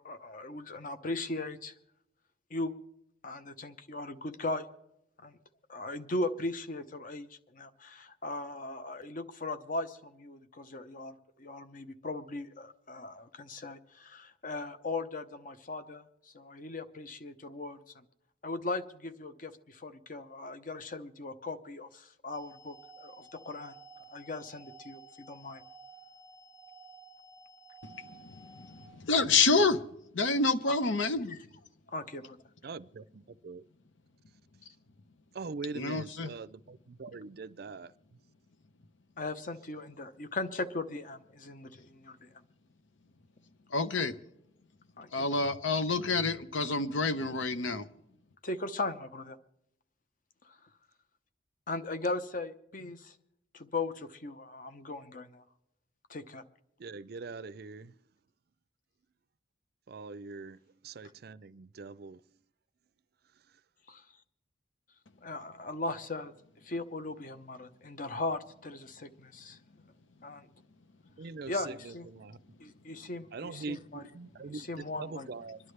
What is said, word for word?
I would and appreciate you, and I think you are a good guy, and I do appreciate your age. You know, uh, I look for advice from you because you you are you are maybe probably uh, uh, can say uh, older than my father. So I really appreciate your words, and I would like to give you a gift before you go. I gotta share with you a copy of our book uh, of the Quran. I gotta send it to you if you don't mind. Yeah, sure. That ain't no problem, man. Okay, brother. Oh, oh wait a You know what I'm minute. saying? Uh, the Vikings already did that. I have sent to you in the. You can check your D M. Is in the in your D M. Okay. Okay, I'll uh, I'll look at it because I'm driving right now. take your time, my brother. And I gotta say peace to both of you. Uh, I'm going right now. Take care. Yeah, get out of here. Follow your satanic devil. Uh, Allah said, في قلوبهم مرض. In their heart there is a sickness. And You know, yeah, you sickness. seem, you, you seem, I you don't seem need. like, I you need seem to one double like. blind.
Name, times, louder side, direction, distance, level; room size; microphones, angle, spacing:
voice 1, 0.0-1.7 2.5-2.7 3.2-4.7 5.2-5.4 5.7-16.1 16.3-18.0 18.4-23.7 24.1-25.6 30.7-30.8 31.3-31.4 31.9-32.4 39.2-42.3 45.0-45.4 48.4-49.4 51.7-53.1 53.5-55.4 56.1-56.4 63.9-64.0 65.2-66.3 66.6-69.6 70.2-70.5 71.5-72.1 72.6-74.1 74.5-75.3, left 2 dB, 45° left, 0.8 m, -38 dB
sound 1, 22.3-28.9, right 3 dB, 25° left, 4.8 m, -54 dB
voice 2, 27.8-29.8 30.1-31.4 35.7-36.3 43.7-44.2 45.1-47.9, left 3 dB, 80° left, 0.9 m, -28 dB
voice 3, 32.6-33.6 35.3-37.9 56.8-57.9 59.9-60.6 60.8-62.2 71.2-72.4 73.3-75.6, right 4 dB, 55° right, 0.4 m, -42 dB
26.0 x 11.0 x 3.3 m
head